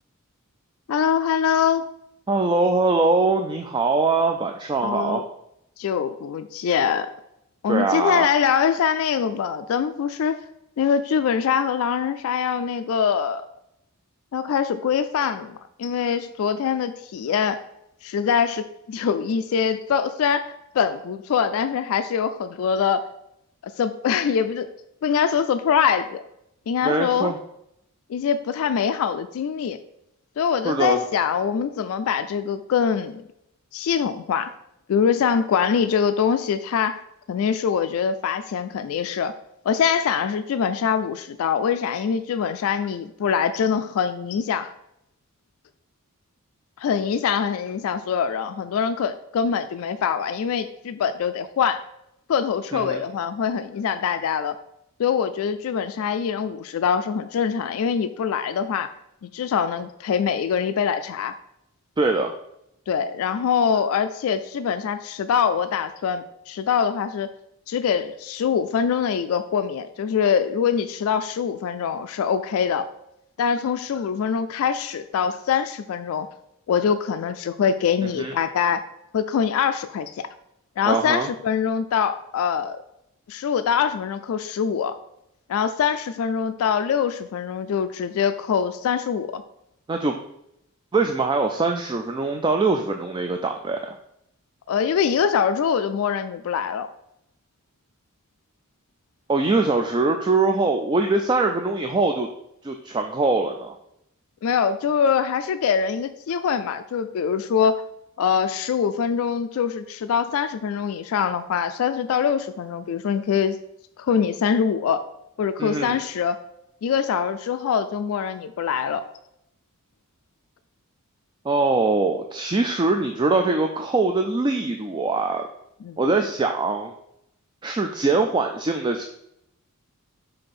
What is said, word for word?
h e l l o h e l l o h e l l o h e l l o 你好啊，晚上好。好久不见。我们今天对啊，来聊一下那个吧，咱们不是那个剧本杀和狼人杀要那个要开始规范了嘛？因为昨天的体验实在是有一些糟，虽然本不错，但是还是有很多的呃 sur 也不是不应该说 surprise，应该没说错，一些不太美好的经历。所以我就在是的，想，我们怎么把这个更系统化？比如说像管理这个东西，它肯定是我觉得罚钱肯定是。我现在想的是剧本杀五十刀，为啥？因为剧本杀你不来真的很影响，很影响，很影响所有人。很多人可根本就没法玩，因为剧本就得换，彻头彻尾的嗯，换，会很影响大家的。所以我觉得剧本杀一人五十刀是很正常的，因为你不来的话，你至少能陪每一个人一杯奶茶。对的，对，然后而且剧本杀迟到，我打算迟到的话是只给十五分钟的一个豁免，就是如果你迟到十五分钟是 OK 的，但是从十五分钟开始到三十分钟，我就可能只会给你大嗯哼，概会扣你二十块钱，然后三十嗯哼，分钟到呃十五到二十分钟扣十五，然后三十分钟到六十分钟就直接扣三十五。那就为什么还有三十分钟到六十分钟的一个档位啊？呃，因为一个小时之后我就默认你不来了。哦，一个小时之后，我以为三十分钟以后就就全扣了呢。没有，就是还是给人一个机会嘛，就比如说，呃，十五分钟就是迟到三十分钟以上的话，三十到六十分钟，比如说你可以扣你三十五或者扣三嗯哼，十，一个小时之后就默认你不来了。哦，其实你知道这个扣的力度啊，我嗯，在想是减缓性的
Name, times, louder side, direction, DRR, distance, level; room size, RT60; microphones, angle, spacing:
voice 1, 0.9-1.9 4.8-5.2 5.8-7.1 7.6-10.4 10.8-13.4 14.3-17.6 18.0-23.1 23.6-24.7 25.0-26.2 26.7-27.3 28.1-29.8 30.4-33.2 33.7-34.5 34.9-37.0 37.3-39.3 39.7-44.7 46.8-51.8 52.3-54.5 55.0-58.9 59.2-61.3 62.9-67.3 67.7-72.9 73.4-76.3 76.7-78.8 79.1-80.3 80.8-82.8 83.3-85.0 85.5-89.4 94.7-96.9 104.4-107.8 108.2-113.6 114.0-115.0 115.4-116.4 116.8-119.0 125.8-126.0, left 7 dB, 70° left, 10 dB, 0.3 m, -23 dB
voice 2, 2.3-5.2 7.7-8.3 26.8-27.4 30.6-31.0 52.7-53.0 62.0-62.3 78.2-78.3 80.9-81.3 89.9-90.2 90.9-94.0 99.3-102.3 102.6-103.8 115.6-116.0 121.4-125.5 126.0-126.9 127.6-129.1, right 3 dB, 20° right, 5 dB, 0.3 m, -22 dB
5.8 x 3.4 x 5.2 m, 0.80 s
head